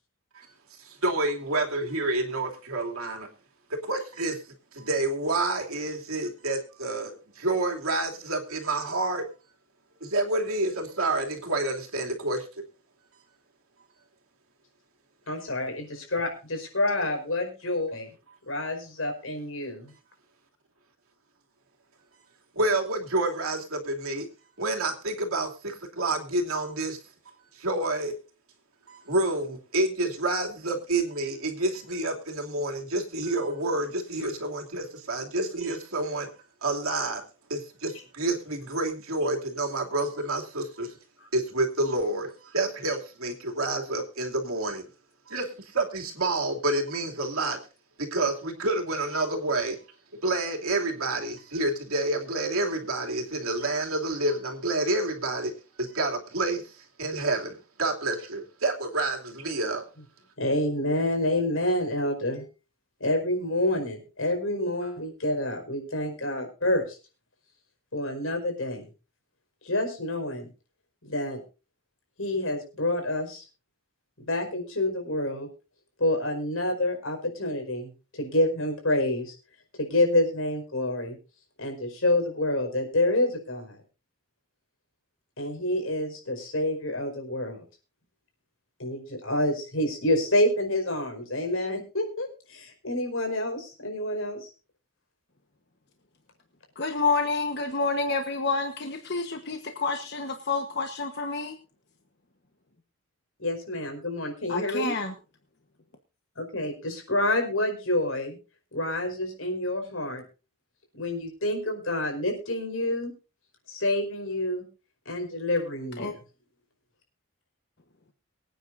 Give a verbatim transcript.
snowy weather here in North Carolina. The question is today, why is it that the joy rises up in my heart? Is that what it is? I'm sorry, I didn't quite understand the question. I'm sorry. It describe describe what joy rises up in you. Well, what joy rises up in me? When I think about six o'clock getting on this joy room, it just rises up in me. It gets me up in the morning just to hear a word, just to hear someone testify, just to hear someone alive. It just gives me great joy to know my brothers and my sisters is with the Lord. That helps me to rise up in the morning. Just something small, but it means a lot because we could have went another way. Glad everybody's here today. I'm glad everybody is in the land of the living. I'm glad everybody has got a place in heaven. God bless you. That what rises me up. Amen, amen, Elder. Every morning, every morning we get up, we thank God first for another day. Just knowing that He has brought us back into the world for another opportunity to give Him praise, to give His name glory, and to show the world that there is a God, and He is the Savior of the world. And you just always, he's, you're safe in His arms. Amen. Anyone else? Anyone else? Good morning. Good morning, everyone. Can you please repeat the question, the full question for me? Yes, ma'am. Good morning. Can you I hear me? I can. Okay. Describe what joy rises in your heart when you think of God lifting you, saving you, and delivering you.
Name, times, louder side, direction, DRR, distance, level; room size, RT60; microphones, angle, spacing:
voice 1, 0.8-3.3 3.7-4.4 4.7-9.2 10.0-12.5 22.6-24.3 24.6-27.0 27.6-28.1 28.9-36.3 36.6-37.2 37.5-40.9 41.3-44.8 45.3-47.6 48.0-49.8 50.2-55.5 55.8-59.8, right 2 dB, 85° right, 2 dB, 2.8 m, -28 dB
voice 2, 15.3-18.1 18.5-19.9 41.2-41.3 60.4-62.4 63.0-67.0 67.9-68.8 69.6-70.5 71.1-71.4 72.2-73.4 74.3-75.5 76.0-79.3 79.8-81.2 81.6-83.8 85.4-87.6 88.8-94.5 103.4-104.9 106.4-108.4 108.7-110.2 111.0-113.1 113.7-114.7 115.1-116.1, left 1 dB, 70° left, 3 dB, 5.0 m, -28 dB
voice 3, 96.8-101.5 104.5-105.1 116.0-116.1, left 4 dB, 50° left, 5 dB, 1.2 m, -28 dB
24.0 x 9.3 x 2.6 m, 0.33 s
head